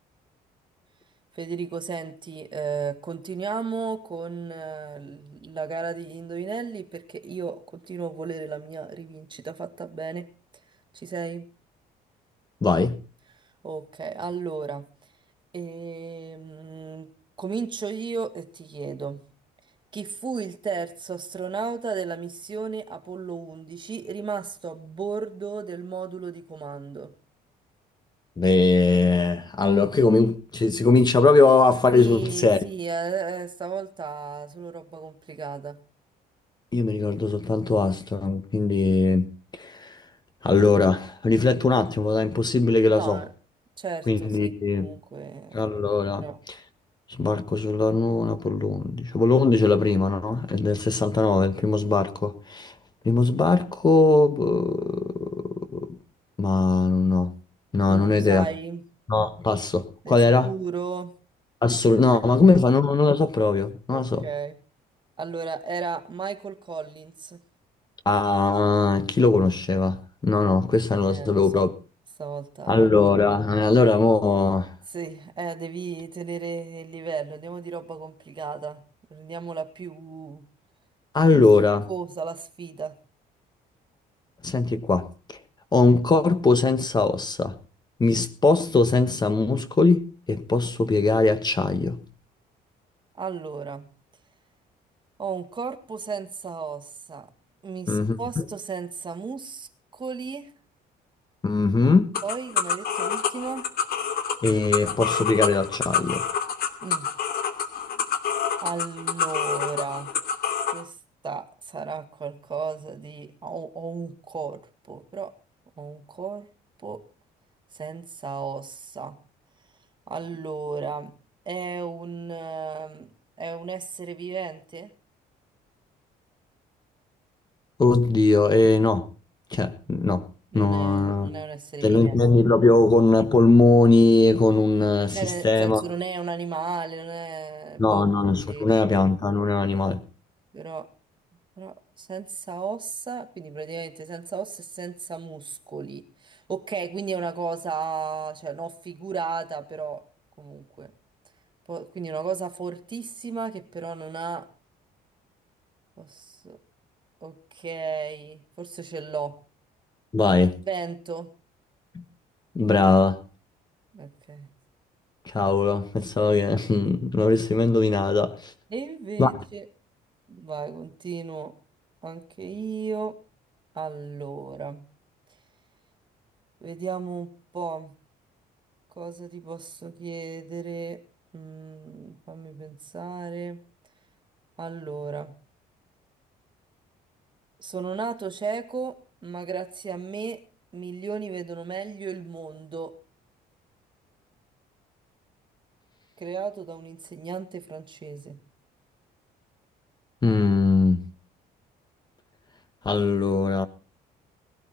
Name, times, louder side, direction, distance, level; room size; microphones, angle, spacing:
voice 1, 1.3-10.3 10.9-11.5 13.6-14.9 15.5-17.1 17.4-19.2 19.9-27.1 31.9-35.8 42.9-43.3 43.8-45.6 46.2-46.4 57.9-58.8 60.0-61.1 63.9-64.6 65.2-67.4 71.1-71.6 72.2-72.9 74.9-78.8 79.1-80.4 81.3-81.4 81.9-82.9 93.2-93.9 95.2-97.3 97.6-100.5 102.2-103.7 106.8-107.1 108.6-110.2 110.7-111.0 111.2-114.6 114.9-115.3 115.8-116.5 116.8-117.1 117.7-119.2 120.1-121.1 121.5-123.1 123.4-124.9 130.5-132.7 135.1-138.0 138.4-138.7 140.5-140.9 141.6-150.0 150.4-150.9 151.7-154.5 156.0-156.6 157.2-159.4 160.7-161.3 163.9-164.5 168.7-169.7 170.3-171.5 172.0-173.2 173.7-174.8 176.6-177.9 179.0-181.0 181.3-183.6 184.6-185.3 187.6-190.4 190.7-192.9 196.2-198.4, right 5 dB, 30° right, 2.0 m, -34 dB
voice 2, 12.6-13.0 28.4-32.6 36.7-40.0 40.4-43.2 44.1-44.9 45.5-46.3 47.1-52.7 53.0-56.0 56.4-57.3 57.7-58.5 59.1-60.5 61.6-64.3 68.0-71.7 72.7-74.7 81.1-81.8 84.4-85.1 85.7-87.5 88.0-92.0 97.9-98.4 101.4-102.1 104.4-106.2 127.8-129.0 129.5-130.2 130.5-131.3 131.8-135.8 137.8-140.0 160.1-160.6 162.5-163.2 165.2-168.5 169.2-169.3 200.2-201.0 202.8-203.7, left 3 dB, 25° left, 1.3 m, -20 dB
sound 1, 102.1-110.8, left 7 dB, 65° left, 2.7 m, -27 dB
20.0 x 13.0 x 4.2 m
cardioid pair, 110°, 17 cm